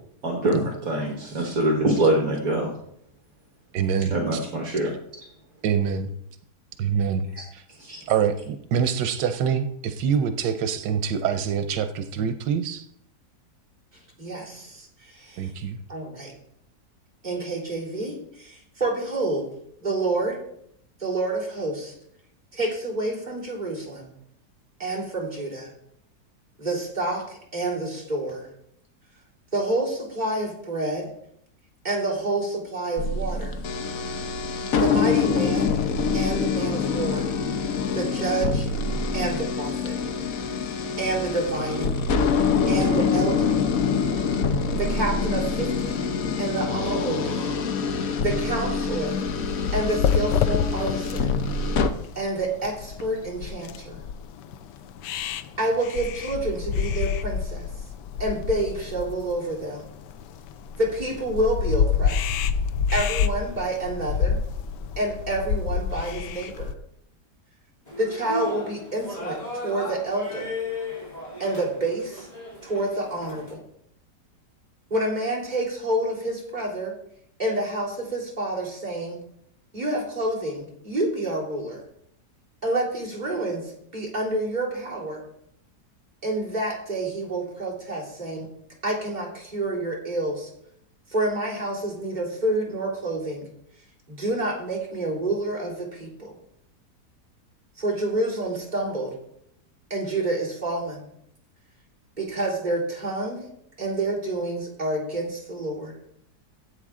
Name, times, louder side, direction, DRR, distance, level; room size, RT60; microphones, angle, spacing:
voice 1, 0.2-2.7 4.1-4.9 7.3-7.4 7.8-8.0, right 1 dB, 55° right, 1 dB, 1.9 m, -24 dB
voice 2, 3.7-4.4 5.6-6.1 6.8-7.3 7.5-7.6 8.1-12.8 15.4-15.8, right 7 dB, 90° right, 9 dB, 1.4 m, -25 dB
voice 3, 14.2-15.5 15.9-16.3 17.2-19.4 19.8-20.4 21.0-21.9 22.5-24.1 24.8-25.7 26.6-28.5 29.5-31.1 31.8-33.6 34.8-35.8 36.1-37.3 37.9-38.7 39.1-40.0 40.6-42.0 42.7-43.6 44.8-46.0 46.4-47.6 48.2-49.2 49.7-51.3 52.2-54.0 55.6-57.7 58.2-59.9 60.8-62.3 62.9-64.4 65.0-66.7 68.0-69.4 69.6-70.5 71.4-72.3 72.6-73.6 74.9-76.9 77.4-79.2 79.7-81.8 82.6-85.2 86.2-88.5 88.8-90.5 91.1-93.5 94.1-96.3 97.8-99.1 99.9-101.1 102.2-103.5 103.8-105.9, right 2 dB, 25° right, -4 dB, 3.7 m, -28 dB
sound 1, 33.0-51.9, left 5 dB, 60° left, 1.2 m, -25 dB
sound 2, 49.0-66.7, left 6 dB, 85° left, 1.3 m, -28 dB
sound 3, 67.9-73.5, left 2 dB, 20° left, 3.6 m, -35 dB
15.0 x 8.2 x 3.6 m, 0.71 s
omnidirectional pair, 1.8 m